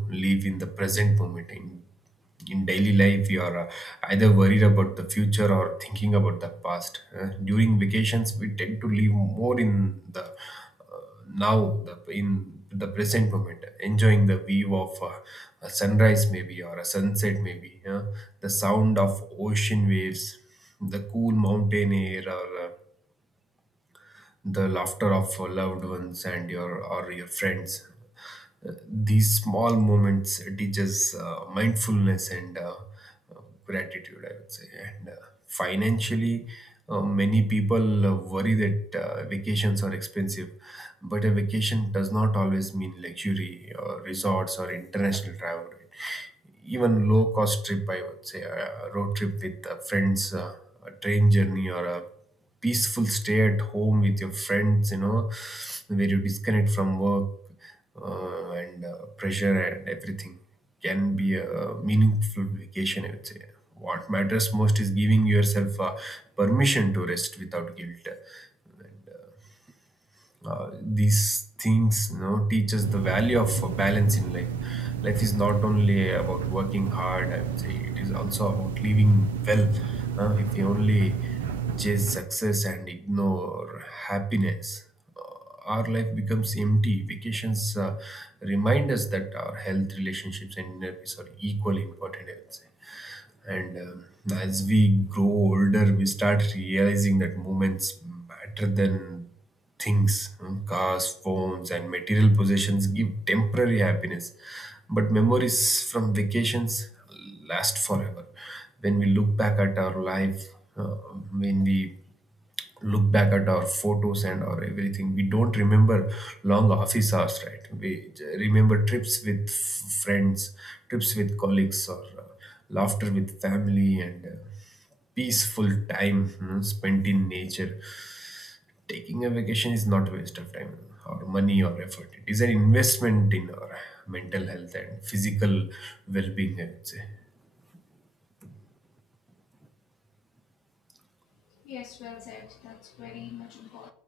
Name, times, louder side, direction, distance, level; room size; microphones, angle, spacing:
voice 1, 0.0-1.8 2.4-20.4 20.8-22.7 24.0-27.8 28.2-33.4 33.7-46.3 46.6-52.0 52.6-57.3 57.6-60.4 60.8-63.5 63.8-68.5 68.8-69.2 70.4-81.4 81.8-84.8 85.2-99.2 99.8-110.5 110.8-112.0 112.8-124.4 125.2-128.6 128.9-137.1 138.4-138.5, right 1 dB, 10° right, 0.5 m, -26 dB
sound 1, 72.8-82.2, right 8 dB, 85° right, 0.3 m, -30 dB
voice 2, 141.6-143.9, left 9 dB, 60° left, 0.4 m, -43 dB
4.5 x 2.0 x 3.8 m
hypercardioid pair, 80°, 0 cm